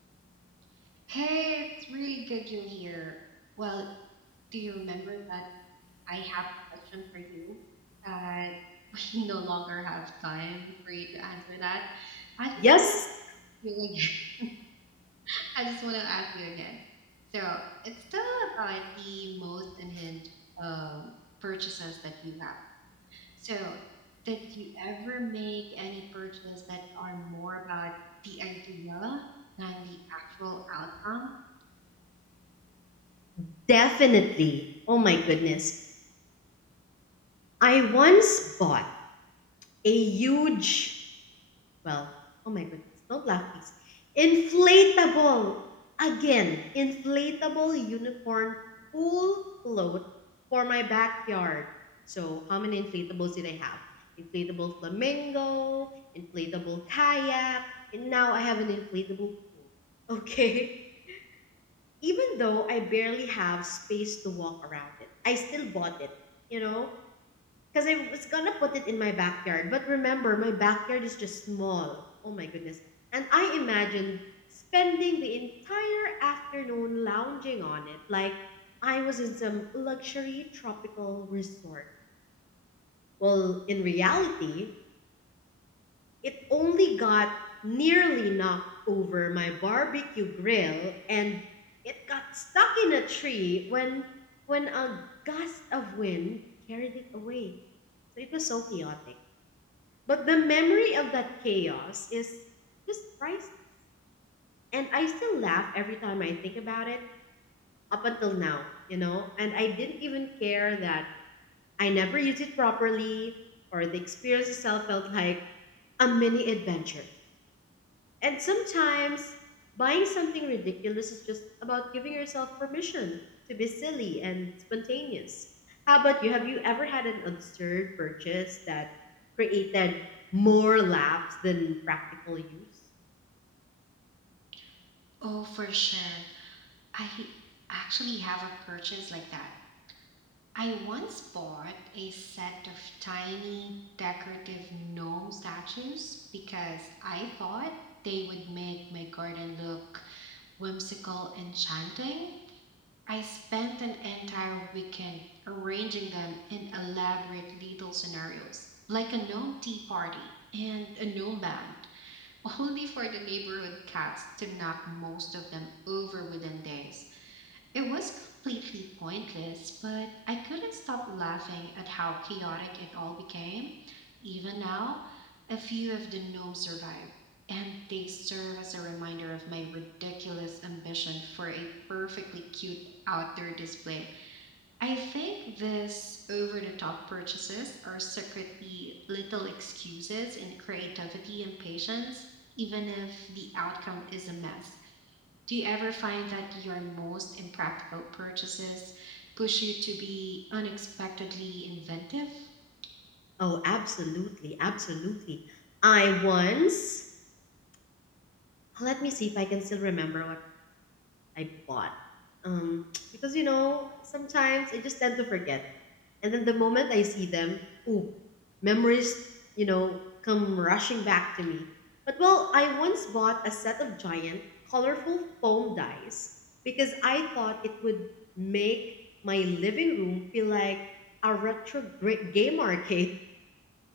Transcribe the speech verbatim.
Hey, it's really good you're here. Well, do you remember that I have a question for you? That we no longer have time for you to answer that. I just want to Yes. ask you again. I just want to ask you again. So it's still about the most unhinged um, purchases that you have. So, did you ever make any purchases that are more about the idea than the actual outcome? Definitely. Oh my goodness. I once bought a huge, well, oh my goodness, don't laugh, please. Inflatable, again, inflatable unicorn pool float for my backyard. So, how many inflatables did I have? Inflatable flamingo, inflatable kayak, and now I have an inflatable pool. Okay. Even though I barely have space to walk around it, I still bought it, you know, because I was gonna put it in my backyard. But remember, my backyard is just small. Oh my goodness. And I imagined spending the entire afternoon lounging on it like I was in some luxury tropical resort. Well, in reality, it only got nearly knocked over my barbecue grill and it got stuck in a tree when when a gust of wind carried it away. So it was so chaotic. But the memory of that chaos is just priceless. And I still laugh every time I think about it up until now, you know? And I didn't even care that I never used it properly or the experience itself felt like a mini adventure. And sometimes buying something ridiculous is just about giving yourself permission to be silly and spontaneous. How about you? Have you ever had an absurd purchase that created more laughs than practical use? Oh, for sure. I actually have a purchase like that. I once bought a set of tiny decorative gnome statues because I thought they would make my garden look whimsical and enchanting. I spent an entire weekend arranging them in elaborate little scenarios, like a gnome tea party and a gnome band, only for the neighborhood cats to knock most of them over within days. It was completely pointless, but I couldn't stop laughing at how chaotic it all became. Even now, a few of the gnomes survive, and they serve as a reminder of my ridiculous ambition for a perfectly cute outdoor display. I think these over the top purchases are secretly little excuses in creativity and patience, even if the outcome is a mess. Do you ever find that your most impractical purchases push you to be unexpectedly inventive? Oh, absolutely, absolutely. I once, let me see if I can still remember what I bought. Um, because you know, sometimes I just tend to forget. And then the moment I see them, ooh, memories, you know, come rushing back to me. But well, I once bought a set of giant, colorful foam dice because I thought it would make my living room feel like a retro gra- game arcade.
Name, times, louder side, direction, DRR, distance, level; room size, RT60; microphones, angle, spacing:
voice 1, 1.1-3.2 3.6-3.8 4.5-5.4 6.1-6.4 6.7-7.6 8.0-8.5 8.9-13.0 13.6-14.1 14.4-14.5 15.3-16.8 17.3-20.2 20.6-21.1 21.4-22.6 23.1-23.8 24.2-27.9 28.2-29.2 29.6-31.3 134.6-134.7 135.2-136.6 136.9-137.3 137.7-139.5 140.5-146.1 146.5-147.7 148.0-152.6 153.1-177.1 177.5-182.8 183.1-184.5 184.8-192.2 192.6-195.0 195.5-202.5, right 3 dB, 75° right, 4 dB, 0.9 m, -37 dB
voice 2, 12.6-12.9 33.4-35.7 37.6-38.8 39.8-40.9 41.8-42.1 42.5-42.7 43.1-43.4 44.2-45.6 46.0-48.6 48.9-50.0 50.5-51.7 52.2-53.8 54.3-55.9 56.1-57.6 57.9-59.3 60.1-60.7 61.1-61.2 62.0-64.9 65.2-66.1 66.5-66.9 67.7-72.7 73.1-74.2 74.7-78.4 78.8-81.8 83.2-84.7 86.2-87.3 87.6-88.6 88.9-91.4 91.8-94.0 94.5-95.0 95.3-96.4 96.7-97.5 98.2-99.0 100.1-102.3 102.9-103.5 104.7-107.0 107.9-111.0 111.8-113.3 113.7-115.4 116.0-117.1 118.2-119.3 119.8-123.2 123.5-125.3 125.9-128.9 129.4-130.0 130.3-132.0 132.3-132.6 203.4-205.4 205.8-207.0 208.8-210.4 211.4-211.9 212.4-212.8 213.2-215.6 216.2-218.1 218.6-219.1 219.6-220.0 220.2-221.7 222.1-224.4 224.7-226.2 226.7-228.0 228.4-228.8 229.2-230.8 231.2-233.1, left 4 dB, 40° left, 8 dB, 0.5 m, -27 dB
10.0 x 3.7 x 4.6 m, 0.96 s
head